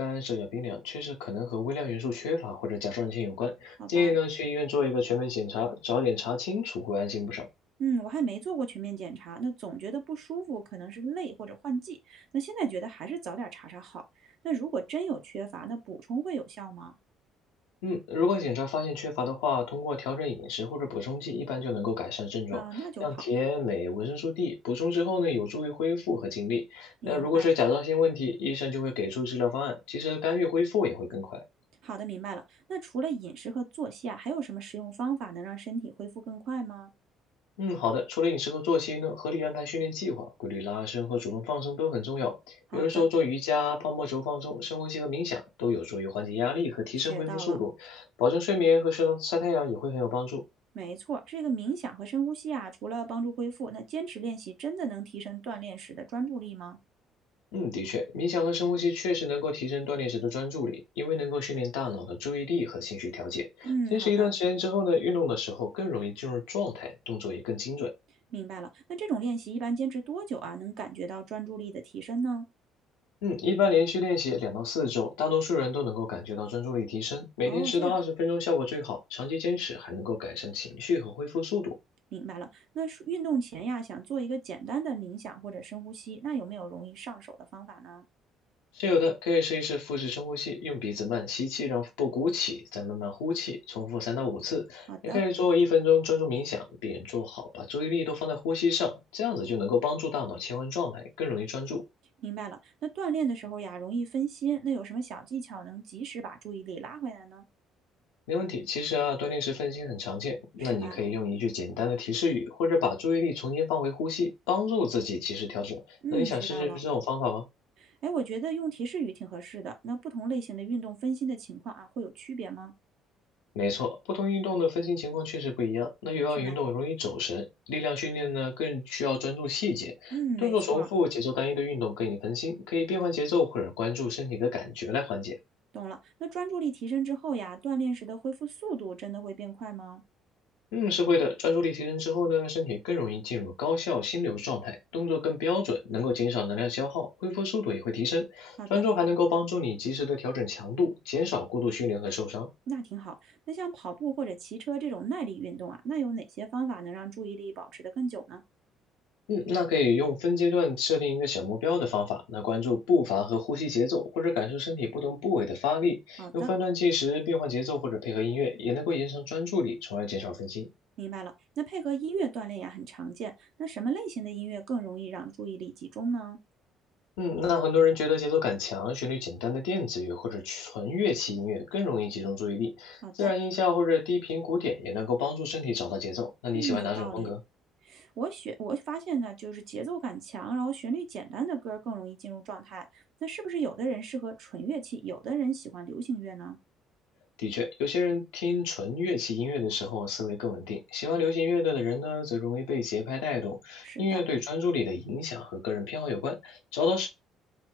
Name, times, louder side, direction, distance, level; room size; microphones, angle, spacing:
voice 1, 0.0-7.5 17.8-31.4 37.6-50.4 57.5-67.9 73.2-81.8 88.7-101.8 108.3-117.5 123.5-135.4 140.7-152.5 159.3-170.7 177.2-187.4 197.4-207.1, left 5 dB, 65° left, 0.5 m, -29 dB
voice 2, 3.8-4.1 7.8-16.9 22.5-23.1 27.0-27.5 31.8-32.4 32.7-36.9 42.7-43.0 47.1-47.6 50.7-56.8 63.6-64.3 68.3-72.5 77.5-77.9 82.1-88.1 94.9-95.2 102.2-107.4 110.6-111.0 116.0-116.8 117.8-122.7 126.4-126.6 130.1-130.9 135.7-140.0 148.6-148.7 152.7-158.4 166.2-166.5 171.0-171.3 171.6-176.4 183.0-183.3 186.5-187.3 187.9-196.6 203.8-204.2, right 6 dB, 55° right, 0.5 m, -34 dB
2.4 x 2.1 x 3.5 m
figure-of-eight pair, 50°, 0 cm